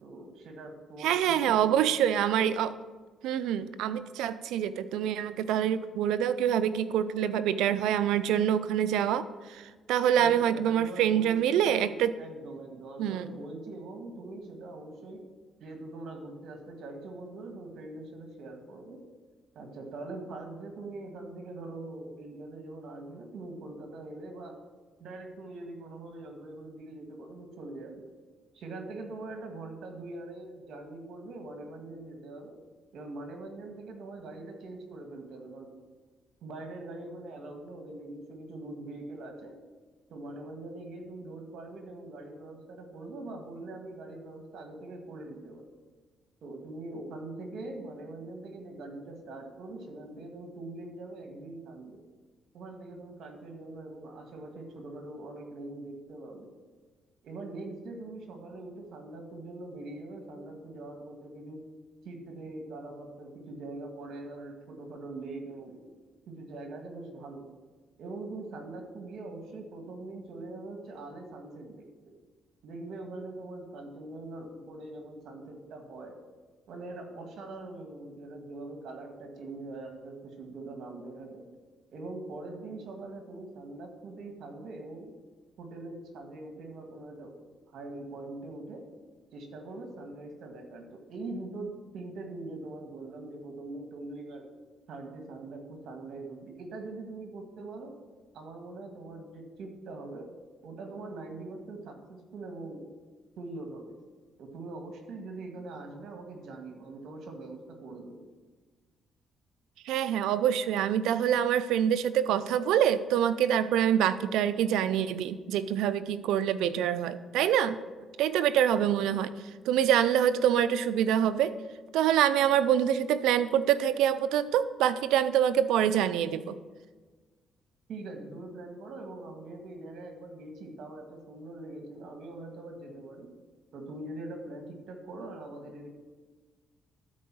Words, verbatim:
তো সেটা তোমার হ্যাঁ হ্যাঁ হ্যাঁ, অবশ্যই আমার অ- হুম হুম, আমি তো চাচ্ছি যেতে। তুমি আমাকে তাহলে একটু বলে দাও কিভাবে কি করলে বা বেটার হয় আমার জন্য ওখানে যাওয়া। তাহলে আমি হয়তো বা আমার তোমার ফ্রেন্ডরা মিলে বলছি, একটা। একদম একদম আমি হুম। তোমাকে বলছি, এবং তুমি সেটা অবশ্যই, যেহেতু তোমরা ঘুরতে আসতে চাইছো বন্ধুরা, তুমি ফ্রেন্ডদের সাথে শেয়ার করবে। আচ্ছা, তাহলে ফার্স্ট ডে তুমি এখান থেকে ধরো ইন্ডিয়াতে যখন আসবে, তুমি কলকাতা এলে বা ডাইরেক্ট তুমি যদি কোনোভাবে জলপাইগুড়ির দিকে যেতে পারো তো চলে যাবে। সেখান থেকে তোমার একটা ঘন্টা দুই আড়াইয়ের জার্নি পড়বে, মানেভঞ্জন যেতে হবে। এবার মানেভঞ্জন থেকে তোমার গাড়িটা চেঞ্জ করে ফেলতে হবে, কারণ বাইরের গাড়ি ওখানে অ্যালাউড নেই, ওদের নিজস্ব কিছু রুট ভেহিকেল আছে। তো মানববন্ধনে গিয়ে তুমি রোড পারমিট এবং গাড়ির ব্যবস্থাটা করবে, বা বললে আমি গাড়ির ব্যবস্থা আগে থেকে করে দিতে পারি। তো তুমি ওখান থেকে, মানববন্ধন থেকে যে গাড়িটা স্টার্ট করবে, সেখান থেকে তুমি তুমলিন যাবে, একদিন থাকবে। ওখান থেকে তুমি কাঞ্চনজঙ্ঘা এবং আশেপাশে ছোটখাটো অনেক রেঞ্জ দেখতে পাবে। এবার নেক্সট ডে তুমি সকালে উঠে সান্দাকফুর জন্য বেরিয়ে যাবে। সান্দাকফু যাওয়ার পথে কিছু চিত্রে, কালাপাতার কিছু জায়গা পড়ে, আর ছোটখাটো লেক এবং কিছু জায়গা আছে বেশ ভালো। এবং তুমি সান্দাকফু গিয়ে অবশ্যই প্রথম দিন চলে যাবে হচ্ছে আলে সানসেট দেখতে। দেখবে ওখানে তোমার কাঞ্চনজঙ্ঘার উপরে যখন সানসেটটা হয়, মানে একটা অসাধারণ অনুভূতি, এটা যেভাবে কালারটা চেঞ্জ হয়, আস্তে আস্তে সূর্যটা নামতে থাকে। এবং পরের দিন সকালে তুমি সান্দাকফুতেই থাকবে, এবং হোটেলের ছাদে উঠে বা কোনো একটা হাই পয়েন্টে উঠে চেষ্টা করবে সানরাইজটা দেখার। তো এই দুটো তিনটে দিন যে তোমায় বললাম, যে প্রথম দিন তুমলিং আর থার্ড ডে সান্দাকফু সানরাইজ অব্দি, এটা যদি তুমি করতে পারো, আমার মনে হয় তোমার যে ট্রিপটা হবে ওটা তোমার নাইনটি পার্সেন্ট সাকসেসফুল এবং সুন্দর হবে। তো তুমি অবশ্যই যদি এখানে আসবে আমাকে জানিও, আমি তোমার সব ব্যবস্থা করে দেবো। হ্যাঁ হ্যাঁ, অবশ্যই। আমি তাহলে আমার ফ্রেন্ডদের সাথে কথা বলে তোমাকে তারপরে আমি বাকিটা আর কি জানিয়ে দিই যে কিভাবে কি করলে বেটার হয়, তাই না? এটাই তো বেটার হবে মনে হয়। তুমি জানলে হয়তো তোমার একটু সুবিধা হবে। তাহলে আমি আমার বন্ধুদের সাথে প্ল্যান করতে থাকি আপাতত, বাকিটা আমি তোমাকে পরে জানিয়ে দিব। ঠিক আছে, তুমি প্ল্যান করো, এবং আমি যেহেতু এই জায়গায় একবার গেছি, তাও এত সুন্দর লেগেছিল, আমিও হয়তো আবার যেতে পারি। তো তুমি যদি একটা প্ল্যান ঠিকঠাক করো, আর আমাদের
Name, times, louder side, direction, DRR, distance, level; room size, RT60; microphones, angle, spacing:
voice 1, 0.0-2.2 10.2-15.2 15.6-19.0 19.6-24.6 25.0-28.0 28.5-32.5 32.9-35.7 36.4-39.5 40.1-45.7 46.4-52.0 52.5-56.5 57.2-61.6 62.0-65.9 66.3-67.5 68.0-72.1 72.6-76.2 76.7-81.5 81.9-85.1 85.6-88.8 89.3-94.5 94.9-97.9 98.3-100.3 100.6-102.9 103.4-104.0 104.4-108.3 127.9-133.3 133.7-135.9, right 2 dB, 70° right, 4 dB, 2.0 m, -43 dB
voice 2, 1.0-2.7 3.2-12.1 13.0-13.3 109.8-117.8 118.2-119.3 119.6-121.5 121.9-126.5, right 10 dB, 90° right, 14 dB, 0.5 m, -26 dB
13.0 x 4.8 x 6.2 m, 1.4 s
cardioid pair, 90°, 0 cm